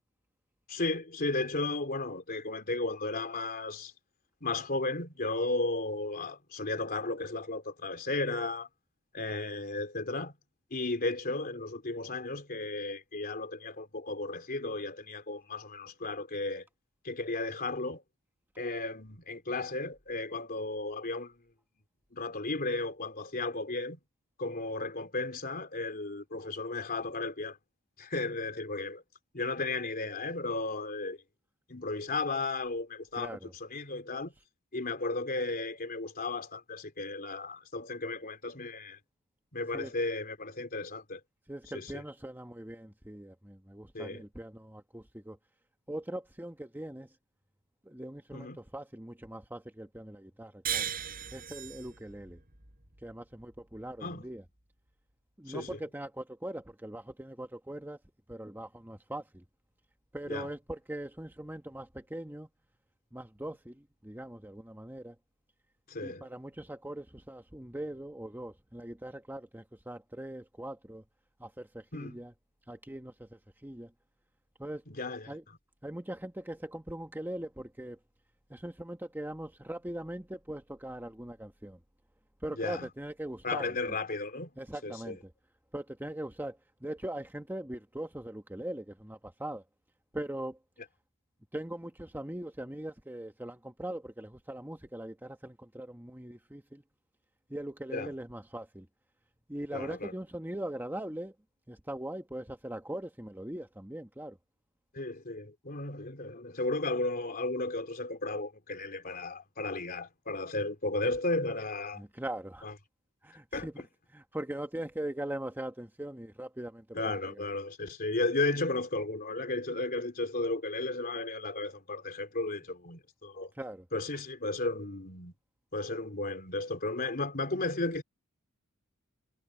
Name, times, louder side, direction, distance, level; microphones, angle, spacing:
voice 1, 0.7-3.9 4.4-8.7 9.1-10.3 10.7-16.7 17.0-18.0 18.6-21.4 22.1-24.0 24.4-27.6 28.0-29.0 29.3-31.2 31.7-34.3 34.7-39.0 39.5-41.2 41.7-42.0 43.9-44.2 48.3-48.6 54.0-54.3 55.5-55.8 60.3-60.5 65.9-66.3 71.9-72.2 74.9-75.3 82.5-82.9 83.4-84.5 84.8-85.2 97.9-98.1 99.7-100.1 104.9-112.0 112.6-112.7 113.5-113.9 116.9-123.5 123.9-125.3 125.7-128.0, left 2 dB, 45° left, 3.6 m, -34 dB
voice 2, 33.1-33.5 39.7-39.9 41.5-45.4 45.9-47.1 47.8-50.9 51.3-52.4 53.0-54.4 55.4-58.0 58.3-59.4 60.1-62.5 63.1-65.1 66.0-71.0 71.4-72.3 72.7-73.9 74.6-74.8 75.3-75.4 75.8-78.0 78.5-81.8 82.4-84.0 84.6-85.3 85.7-89.6 90.1-90.6 91.5-96.8 97.5-98.9 99.5-101.3 101.7-104.4 112.0-112.7 113.2-113.7 114.1-117.4 123.6-123.8, right 1 dB, 10° right, 1.3 m, -41 dB
sound 1, 50.6-53.8, right 9 dB, 45° right, 7.0 m, -37 dB
head